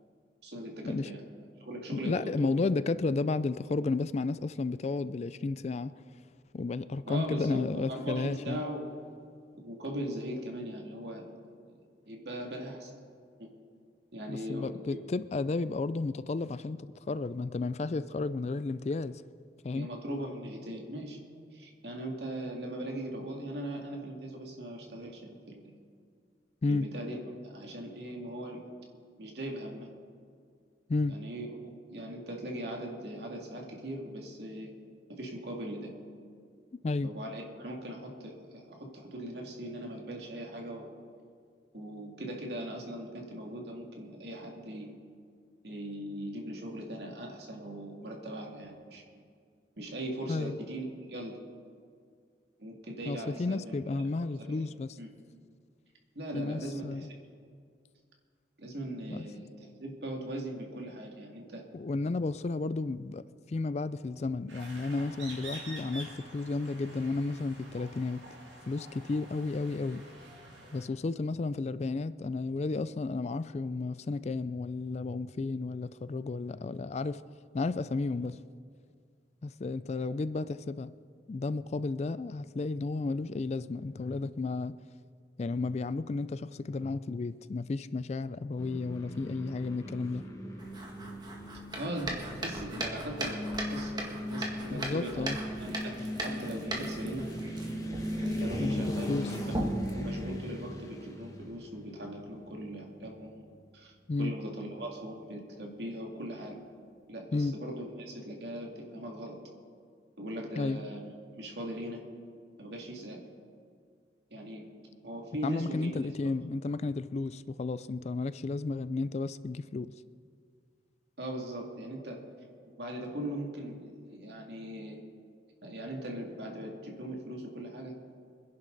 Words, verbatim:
خصوصا الدكاتره مش يعني شغلك شغل لا، الدكاتره. موضوع الدكاترة ده بعد التخرج أنا بسمع ناس أصلا بتقعد بالعشرين ساعة وبالأرقام اه كده، أنا بالظبط، ما اربعة وعشرين أتخيلهاش يعني. ساعه ومقابل زهيد كمان، يعني هو يبقى بلاها احسن بس يعني. ب- بتبقى ده بيبقى برضه متطلب عشان تتخرج، ما أنت ما ينفعش تتخرج من غير الامتياز، هي فاهم؟ مطلوبه من ناحيتين ماشي. يعني انت لما بلاقي لو يعني انا انا في الامتياز بحس ما بشتغلش يعني في ال- في مم. البتاع ديت، عشان ايه؟ ما هو مش جايب همها. مم. يعني ايه؟ يعني انت تلاقي عدد عدد ساعات كتير بس مفيش مقابل لده. طب أيوه. وعلى ايه؟ انا ممكن احط احط حدود لنفسي ان انا ما اقبلش اي حاجه و- وكده كده انا اصلا مكانتي موجوده، ممكن اي حد ي- يجيب لي شغل تاني احسن ومرتب اعلى. يعني مش مش اي فرصه أيوه. تجيني يلا، ممكن ده يجي أصل على في حساب ناس بيبقى همها فرصه الفلوس غيري. بس. مم. لا في لا لا، لازم ناس تحسب، لازم بس. تحسبها وتوازن بين كل حاجه يعني انت. وإن أنا بوصلها برضه ب- فيما بعد في الزمن، يعني أنا مثلا دلوقتي عملت فلوس جامدة جدا وأنا مثلا في التلاتينات، فلوس كتير أوي أوي أوي. بس وصلت مثلا في الأربعينات، أنا ولادي أصلا أنا معرفش هما في سنة كام ولا بقوا فين ولا اتخرجوا ولا ولا عارف. أنا عارف أساميهم بس. بس أنت لو جيت بقى تحسبها ده مقابل ده، هتلاقي إن هو ملوش أي لازمة. أنت ولادك ما يعني هما بيعاملوك إن أنت شخص كده معاهم في البيت، مفيش مشاعر أبوية ولا في أي حاجة من الكلام ده. اه انت هتحس بالعلاقات لما تحس الناس لما كبرت بالظبط اه. اصلا. يعني انت حتى لو جيت تحسب هنا، انت راجل شغال فلوس. مشغول طول الوقت، بتجيب لهم فلوس وبتحقق لهم كل احلامهم، كل مم. متطلباتهم بتلبيها وكل حاجه. لا بس مم. برضه الناس بتلاقيها بتفهمك غلط، يقول لك ده أيوة. مش فاضي لينا، ما بقاش يسأل. يعني هو في عاملة ناس مكان أنت وفي الإي ناس تي إم، برضه. أنت مكنة الفلوس وخلاص، أنت مالكش لازمة غير إن أنت بس بتجيب فلوس. اه بالظبط، يعني انت بعد ده كله ممكن يعني، يعني انت اللي بعد ما تجيب لهم الفلوس وكل حاجه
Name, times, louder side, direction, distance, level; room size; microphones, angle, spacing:
voice 1, 0.4-2.5 7.1-9.0 9.6-11.3 12.1-12.9 13.4-13.5 14.1-15.0 19.7-21.2 21.5-25.8 26.7-28.7 29.2-29.9 31.1-31.5 31.9-34.7 35.2-35.9 37.0-40.9 41.7-44.9 45.6-49.0 49.8-51.4 52.6-53.8 54.2-54.7 55.0-55.1 56.1-57.1 58.6-61.6 91.8-95.3 95.6-97.3 98.1-99.1 99.5-99.6 99.9-106.6 107.1-109.4 110.2-112.0 112.6-113.2 114.3-114.7 115.0-116.3 121.2-122.2 122.7-125.0 125.6-127.9, right 1 dB, 65° right, 2.4 m, -40 dB
voice 2, 1.9-5.9 6.5-8.6 14.3-19.2 19.6-19.9 26.6-26.9 30.9-31.2 36.8-37.1 50.3-50.6 53.1-54.9 56.3-57.1 59.1-59.2 61.7-68.2 68.7-70.0 70.7-77.2 77.5-78.4 79.4-80.9 81.3-84.8 85.4-90.2 94.7-95.4 98.6-99.3 104.1-104.3 107.3-107.6 110.6-110.8 115.4-119.9, left 3 dB, 35° left, 0.3 m, -32 dB
sound 1, 64.5-70.9, right 1 dB, 90° right, 3.1 m, -48 dB
sound 2, 88.6-102.7, equal, 20° left, 1.4 m, -38 dB
sound 3, 90.6-99.9, right 1 dB, 25° right, 1.8 m, -39 dB
24.5 x 11.0 x 4.0 m
head